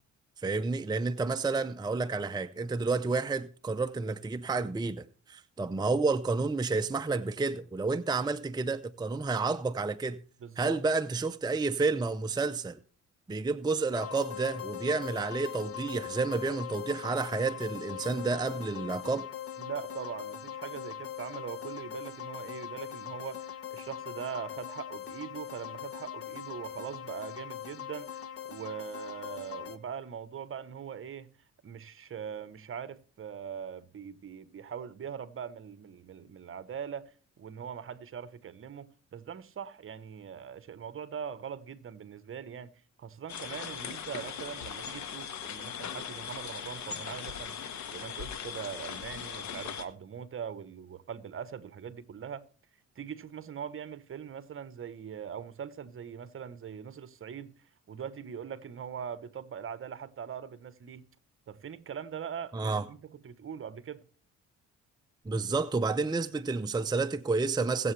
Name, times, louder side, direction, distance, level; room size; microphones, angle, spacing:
voice 1, 0.4-10.2 10.6-12.8 13.3-19.2 62.5-62.8 65.3-67.9, right 3 dB, 15° right, 0.6 m, -30 dB
voice 2, 10.4-10.8 19.6-31.3 31.6-52.5 53.0-57.6 57.9-61.1 61.5-64.0, right 7 dB, 45° right, 1.0 m, -41 dB
sound 1, 13.9-29.8, left 10 dB, 50° left, 1.4 m, -41 dB
sound 2, 43.3-49.8, left 7 dB, 65° left, 1.5 m, -39 dB
21.5 x 7.6 x 3.3 m
cardioid pair, 90°, 30 cm